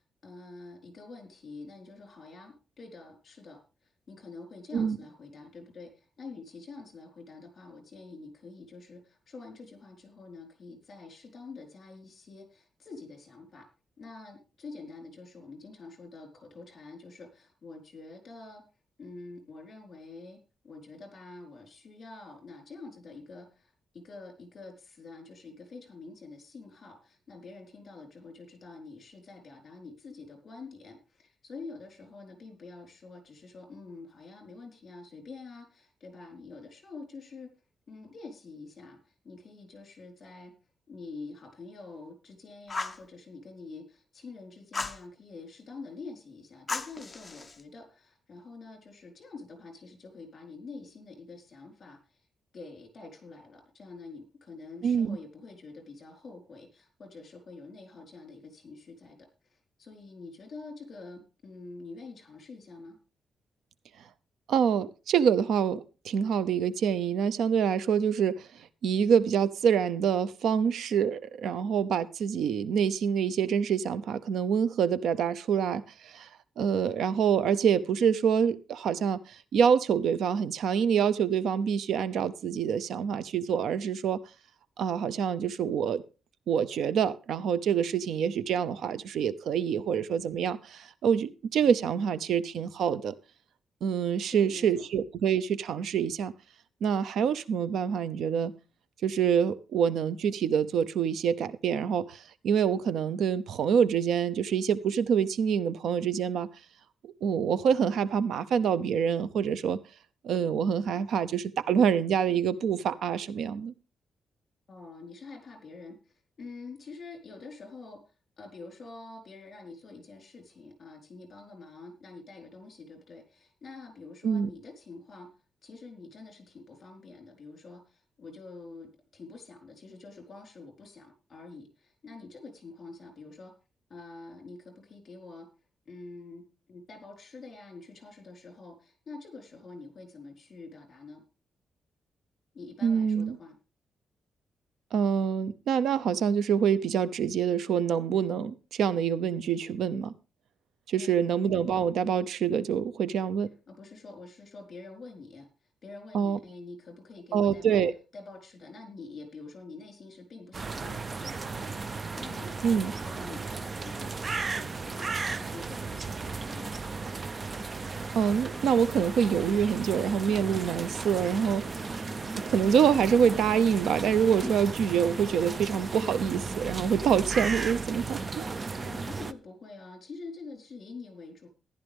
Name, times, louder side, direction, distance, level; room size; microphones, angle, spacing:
voice 1, 0.0-3.6 4.1-13.7 14.0-18.6 19.0-20.4 20.6-37.5 37.9-40.5 40.9-52.2 52.5-63.0 94.2-94.8 114.7-118.0 118.4-125.3 125.6-133.5 133.9-135.5 135.9-141.2 142.5-143.6 151.0-151.3 153.7-155.5 155.8-157.9 158.1-166.7 178.8-181.5, left 3 dB, 40° left, 4.3 m, -47 dB
Fire, 42.7-43.1 44.7-45.0 46.7-47.6, left 3 dB, 20° left, 0.9 m, -35 dB
voice 2, 54.8-55.2 64.5-68.5 68.8-76.3 76.6-84.2 84.8-86.0 86.5-93.2 93.8-96.3 96.8-98.5 99.0-106.5 107.0-109.8 110.2-113.7 124.2-124.5 142.8-143.4 144.9-150.1 150.9-153.5 156.1-156.4 157.3-157.9 162.6-162.9 168.1-172.1 172.3-178.5, right 7 dB, 80° right, 0.8 m, -26 dB
sound 1, 160.5-179.3, right 4 dB, 30° right, 0.6 m, -35 dB
14.5 x 11.5 x 3.5 m
wide cardioid pair, 155°, 0 cm